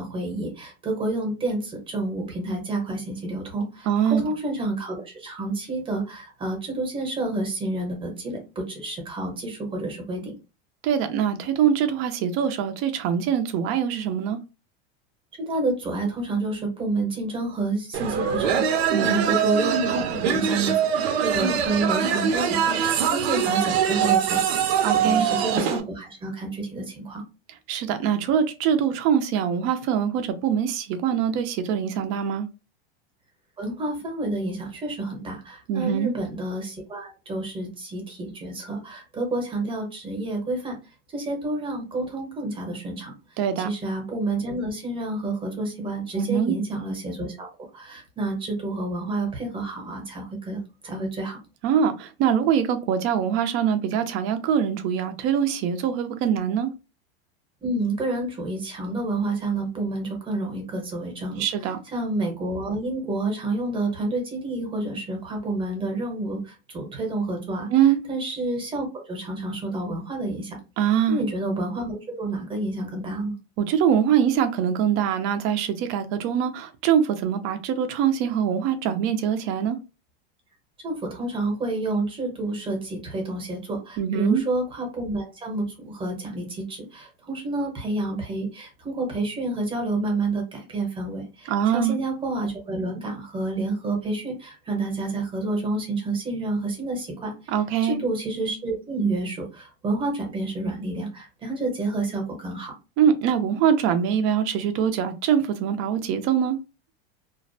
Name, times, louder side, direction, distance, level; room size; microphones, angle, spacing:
voice 1, 0.0-10.3 15.4-27.2 33.6-40.8 41.1-47.5 47.7-51.4 57.6-67.7 68.1-70.6 71.1-73.3 80.8-97.5 97.8-102.7, right 2 dB, 15° right, 0.9 m, -29 dB
voice 2, 3.9-4.2 10.8-14.4 18.9-19.3 24.8-25.3 27.7-32.5 35.7-36.1 43.4-43.7 46.1-46.5 51.6-56.7 61.4-61.8 67.7-68.0 70.8-71.2 73.6-79.8 84.0-84.4 91.5-92.0 97.5-98.0 103.0-106.6, right 8 dB, 45° right, 0.5 m, -23 dB
sound 1, 17.9-25.8, right 8 dB, 85° right, 0.6 m, -23 dB
2.5 x 2.0 x 2.6 m
supercardioid pair, 140°, 31 cm